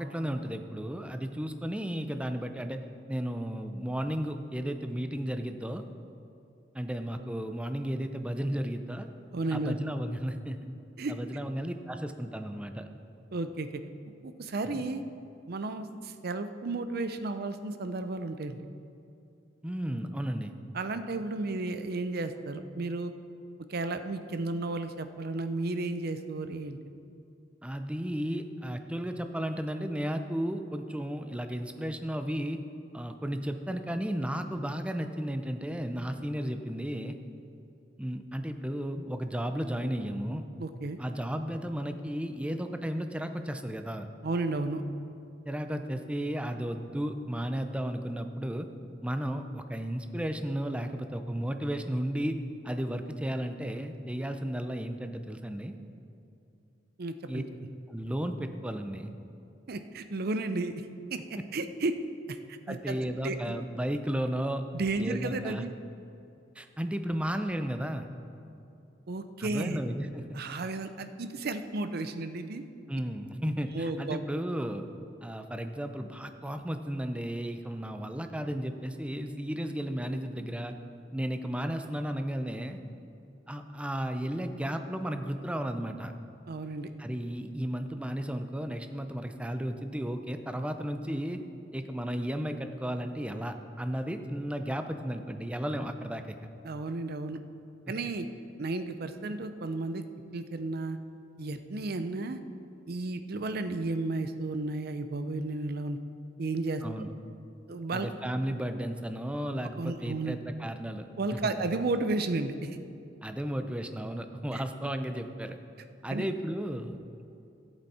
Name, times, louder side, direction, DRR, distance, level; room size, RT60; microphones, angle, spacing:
voice 1, 0.0-2.8 3.1-5.8 6.7-9.1 9.5-10.6 11.1-12.9 14.6-14.8 19.6-20.5 27.6-32.6 32.9-37.2 38.0-40.5 41.0-44.1 45.5-48.7 49.0-52.4 52.6-55.8 57.3-57.4 57.9-59.1 62.7-64.6 65.0-65.6 66.6-68.1 69.4-70.4 72.9-74.9 75.2-80.7 81.1-82.8 83.5-86.1 87.0-91.4 91.7-96.4 106.8-107.1 107.9-111.6 113.2-115.6 116.0-117.2, equal, 5° right, 7 dB, 0.5 m, -34 dB
voice 2, 9.3-9.8 11.0-11.1 13.3-13.8 14.2-15.0 15.5-18.6 20.7-23.1 23.7-26.8 40.6-41.0 44.2-44.8 57.0-57.4 59.7-60.8 61.1-62.0 62.3-63.0 63.2-63.6 64.7-65.7 69.1-69.8 70.3-72.6 73.7-74.2 86.5-86.9 96.6-97.4 97.9-98.3 98.6-100.0 100.3-101.0 101.4-102.4 102.9-106.0 106.4-106.8 107.7-108.1 109.6-110.4 111.2-112.7 114.5-114.9 116.1-116.3, right 2 dB, 55° right, 9 dB, 0.6 m, -33 dB
14.0 x 8.1 x 4.3 m, 2.6 s
head